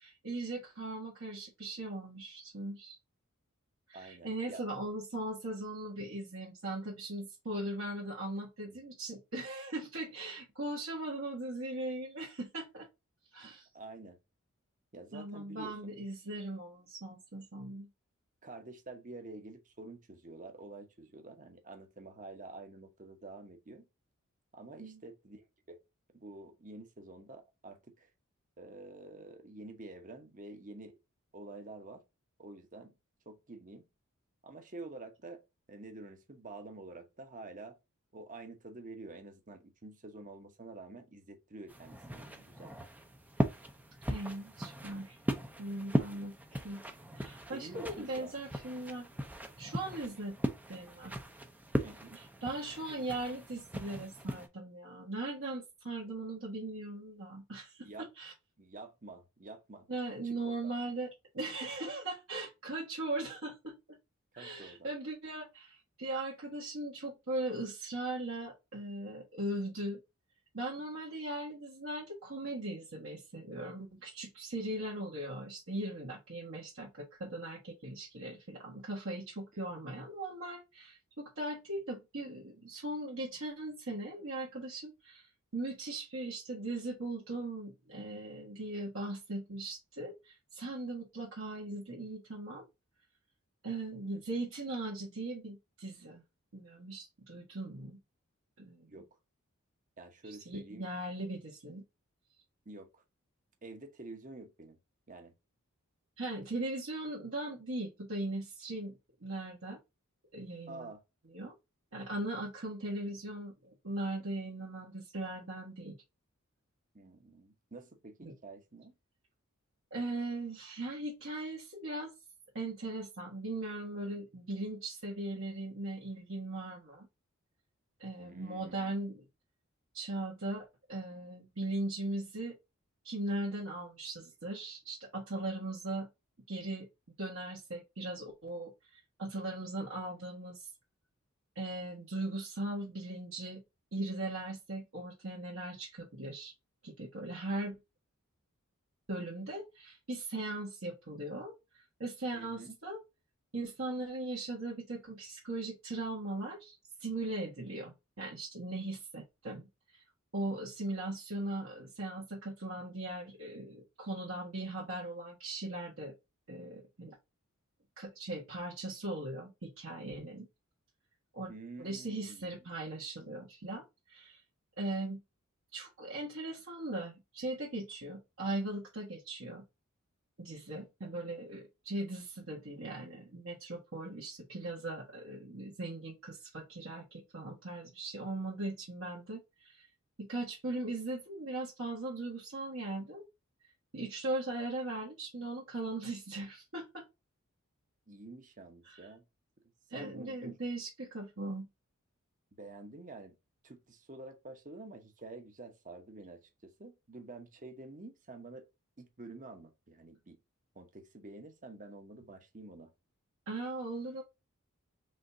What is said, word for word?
İyice karmakarışık bir şey olmuştur. E, Aynen. neyse, Ya ben onun son sezonunu bir izleyeyim. Sen tabii şimdi spoiler vermeden anlat dediğim için pek konuşamadın o diziyle ilgili. aynen. Ya zaten Tamam, ben bir biliyorsun izlerim onun son sezonunu. kardeşler bir araya gelip sorun çözüyorlar, olay çözüyorlar. Hani ana tema hala aynı noktada devam ediyor. Ama işte dediğim gibi bu yeni sezonda artık e, yeni bir evren ve yeni olaylar var. O yüzden çok girmeyeyim. Ama şey olarak da e, nedir onun ismi? Bağlam olarak da hala o aynı tadı veriyor. En azından üçüncü sezon olmasına rağmen izlettiriyor kendisini. Güzel. Evet, süper. Hmm, ben bakayım. Senin Başka nasıl böyle şu an? benzer filmler şu an izlediklerim. Hı hı. Ben şu an yerli dizilere sardım ya. Nereden sardım onu da bilmiyorum da. Yap, yapma, yapma. Yani Çık oradan. normalde kaç orada. Kaç oradan. Bir, bir, bir arkadaşım çok böyle ısrarla e, övdü. Ben normalde yerli dizilerde komedi izlemeyi seviyorum. Küçük seriler oluyor işte yirmi dakika, yirmi beş dakika kadın erkek ilişkileri falan. Kafayı çok yormayan. Onlar çok dert değil de bir, son geçen sene bir arkadaşım müthiş bir işte dizi buldum e, diye bahsetmişti. Sen de mutlaka izle, iyi, tamam. E, Zeytin Ağacı diye bir dizi. Bilmiyorum, hiç duydun mu? E, Yok. Yani şöyle işte söyleyeyim. yerli bir dizi. Yok. Evde televizyon yok benim. Yani Ha, televizyondan değil. Bu da yine streamlerde e, aa, yayınlanıyor. Yani ana akım televizyonlarda yayınlanan dizilerden değil. hmm, nasıl peki hikayesinde? Ee, Yani hikayesi biraz enteresan. Bilmiyorum, böyle bilinç seviyelerine ilgin var mı? Ee, Hmm, modern çağda e, bilincimizi kimlerden almışızdır? İşte atalarımıza geri dönersek biraz o atalarımızdan aldığımız e, duygusal bilinci irdelersek ortaya neler çıkabilir gibi, böyle her bölümde bir seans yapılıyor. Ve hı hı, seansta insanların yaşadığı bir takım psikolojik travmalar simüle ediliyor. Yani işte ne hissettim? O simülasyona, seansa katılan diğer e, konudan bir haber olan kişiler de e, hani şey parçası oluyor hikayenin. Orada işte hisleri hmm. paylaşılıyor filan. E, Çok enteresan da şeyde geçiyor. Ayvalık'ta geçiyor dizi. Yani böyle e, şey dizisi de değil yani. Metropol, işte plaza, e, zengin kız, fakir erkek falan, o tarz bir şey olmadığı için ben de birkaç bölüm izledim. Biraz fazla duygusal geldi. üç dört ay ara verdim. Şimdi onun kalanını izliyorum. İyiymiş yalnız ya. Sen de- Değişik bir kafa o. beğendim yani. Türk dizisi olarak başladın ama hikaye güzel sardı beni açıkçası. Dur ben bir çay demleyeyim. Sen bana ilk bölümü anlat. Yani bir konteksti beğenirsen ben olmadı başlayayım ona. Aa, olur.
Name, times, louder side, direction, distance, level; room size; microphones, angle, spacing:
voice 1, 0.2-3.0 3.9-12.9 13.3-13.7 15.1-17.9 24.8-25.0 44.1-45.2 45.6-46.8 47.1-49.1 49.6-50.4 50.7-51.1 52.1-58.3 59.9-61.1 61.3-64.0 64.3-70.0 70.5-85.2 85.5-92.7 93.6-96.2 96.5-98.0 98.6-98.9 100.2-101.8 106.2-109.8 110.3-110.9 111.3-111.5 111.9-115.9 118.2-118.3 119.9-122.1 122.5-127.1 128.0-129.3 129.9-132.6 133.0-136.1 136.5-136.9 137.2-140.6 141.5-143.6 143.9-146.5 146.8-147.7 149.1-153.0 153.5-159.7 159.9-160.0 160.3-166.1 166.5-167.1 168.0-170.5 171.3-171.5 171.8-174.4 174.8-175.2 175.7-179.6 180.4-189.9 190.2-193.2 193.9-197.0 198.9-199.0 199.9-201.6 213.5-214.2, right 2 dB, 65° right, 1.5 m, -39 dB
voice 2, 3.9-4.7 8.7-8.8 13.4-14.2 14.9-15.9 18.4-23.8 24.5-25.8 26.1-28.1 28.6-31.0 31.3-32.0 32.4-32.9 33.3-33.8 34.4-35.4 35.7-37.8 38.1-42.7 47.5-48.3 51.8-52.2 57.8-58.1 58.6-59.9 60.2-60.7 64.4-64.9 94.1-94.2 98.9-99.1 100.0-100.9 102.6-103.0 103.6-104.8 105.1-105.3 110.7-111.0 116.9-118.9 128.2-128.9 152.3-152.7 171.5-172.5 181.0-181.1 198.1-199.2 199.9-200.6 202.6-203.4 203.6-208.6 209.0-210.4 210.7-212.9, right 2 dB, 35° right, 1.0 m, -49 dB
sound 1, 41.7-54.5, equal, 5° right, 0.6 m, -38 dB
5.1 x 3.5 x 2.7 m
head